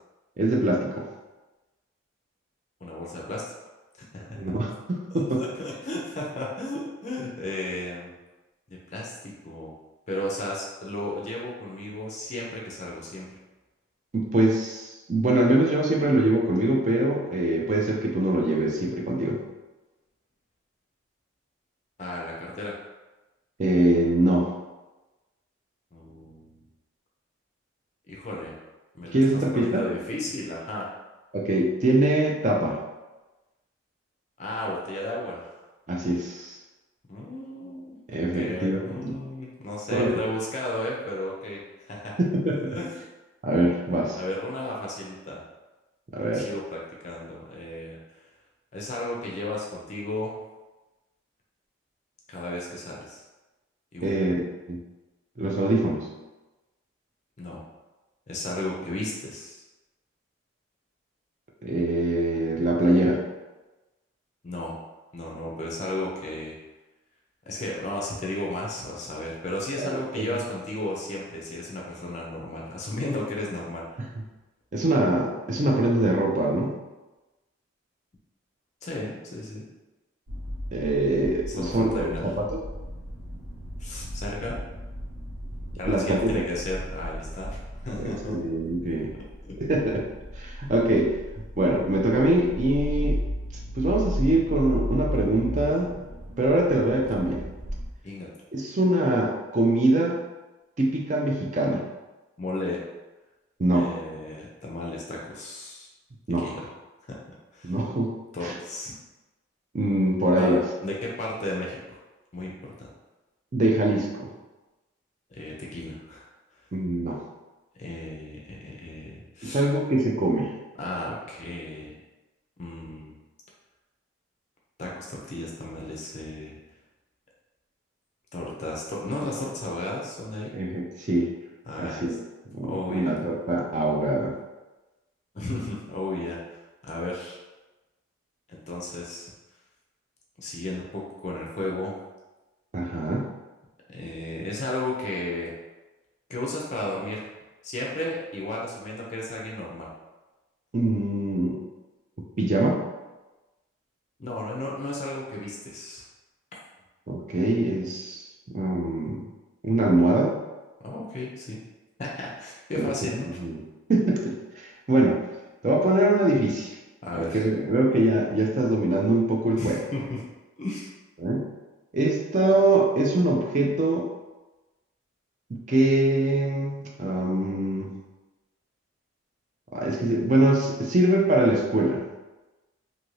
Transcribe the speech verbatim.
Es de plástico. ¿Una bolsa de plástico? No. Eh, de plástico. Pero, o sea, s- lo llevo conmigo siempre que salgo, siempre. Pues, bueno, al menos yo siempre lo llevo conmigo, pero eh, puede ser que tú no lo lleves siempre contigo. Ah, la cartera. Eh, no. Mm, híjole, me la ¿Quieres estás otra poniendo pista? difícil, ajá. Ok, tiene tapa. Ah, botella de agua. Así es. Mm, ok, Efectivamente. mm, no sé, Bueno, rebuscado, ¿eh? Pero ok. a ver, A vas. ver, una facilita. A ver. Sigo practicando. Eh, es algo que llevas contigo cada vez que sales. Y bueno, Eh, los audífonos. no. Es algo que vistes. Eh, la playera. No, no, no, pero es algo que... Es que, no, si te digo más, vas a ver. Pero sí es algo que llevas contigo siempre, si eres una persona normal, asumiendo que eres normal. Es una, es una prenda de ropa, ¿no? Sí, sí, sí. Eh, Solo son falta los adivinar. zapatos. Cerca. Ya la Las siguiente tiene que cobijas. ser. Ahí está. Excelente. Ok, bueno, me toca a mí y pues vamos a seguir con una pregunta, pero ahora te la voy a cambiar. Inga. Es una comida típica mexicana. Mole. No, eh, tamales, tacos. no, Tequila. no. Tortas. Mm, por ahí Ah, vas. ¿de qué parte de México? Muy importante. De Jalisco. Eh, tequila. No. Eh, eh, eh, Es algo que se come. ah, ok. Mm, tacos, tortillas, tamales, eh, tortas. to- no, las tortas ahogadas son de ahí. Eh, sí, Ah, así es. es. u- oh Una yeah. torta ahogada. Oh yeah. A ver, entonces, siguiendo un poco con el juego, Ajá. eh, es algo que, que usas para dormir. Siempre, igual asumiendo que eres alguien normal. Mm, pijama. No, no, no, no es algo que vistes. Ok, es um, una almohada. Ah, ok, sí. Qué Ok. fácil, ¿no? Bueno, te voy a poner una difícil, A ver. porque veo que ya, ya estás dominando un poco el juego. ¿Eh? Esto es un objeto que... am, ah, es que, sí, bueno, s- sirve para la escuela.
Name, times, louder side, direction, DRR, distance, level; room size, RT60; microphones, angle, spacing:
voice 1, 0.4-1.1 4.4-5.4 14.1-19.4 23.6-24.5 29.1-29.8 31.3-32.8 35.9-36.6 38.1-39.2 39.9-40.2 42.2-42.8 43.4-44.2 46.1-46.5 54.0-54.3 54.7-54.8 55.4-56.1 61.6-63.2 69.8-70.3 74.7-76.7 80.7-82.6 85.9-86.3 88.0-89.1 89.6-90.0 90.4-91.1 91.6-93.2 93.7-95.9 96.4-97.4 98.5-100.2 100.8-101.8 103.6-103.9 106.3-106.6 107.6-108.1 108.4-108.5 109.7-110.6 113.5-114.3 116.7-117.2 119.4-120.5 130.5-131.3 131.8-132.2 132.5-134.3 142.7-143.3 150.7-151.6 152.4-152.8 157.1-158.2 158.5-159.2 159.6-160.4 162.8-162.9 163.4-163.6 163.9-165.2 165.6-166.8 167.1-169.8 171.2-171.5 171.9-174.1 175.5-177.9 179.7-182.0, right 1 dB, 35° right, 0 dB, 0.4 m, -23 dB
voice 2, 2.8-3.4 4.1-4.4 5.4-8.1 8.7-9.7 10.1-13.3 22.0-22.8 25.9-26.6 28.1-28.5 28.9-30.9 34.4-35.5 37.1-37.9 38.3-42.1 42.7-42.9 44.1-45.4 46.3-48.0 48.7-50.4 52.3-53.2 53.9-54.1 57.4-57.6 58.3-59.6 64.4-64.8 65.1-66.6 67.5-74.0 78.8-79.6 81.5-82.3 83.8-84.6 85.8-88.4 89.4-89.6 98.0-98.3 102.4-102.8 103.7-105.9 106.4-106.7 107.1-107.2 107.5-107.8 108.3-108.9 110.3-111.8 112.3-112.9 115.3-116.2 117.8-119.6 120.8-121.9 122.6-123.1 124.8-126.6 128.3-130.5 131.7-132.1 132.6-133.2 135.3-137.4 138.5-139.3 140.4-141.9 143.9-145.5 146.3-147.3 147.6-149.9 154.2-156.1 160.8-161.6 162.0-163.4 167.0-167.5 169.6-170.3 170.6-170.9, left 1 dB, 35° left, -2 dB, 0.4 m, -34 dB
sound 1, 80.3-97.9, equal, 90° right, 0.6 m, -35 dB
2.6 x 2.6 x 3.1 m, 1.1 s
head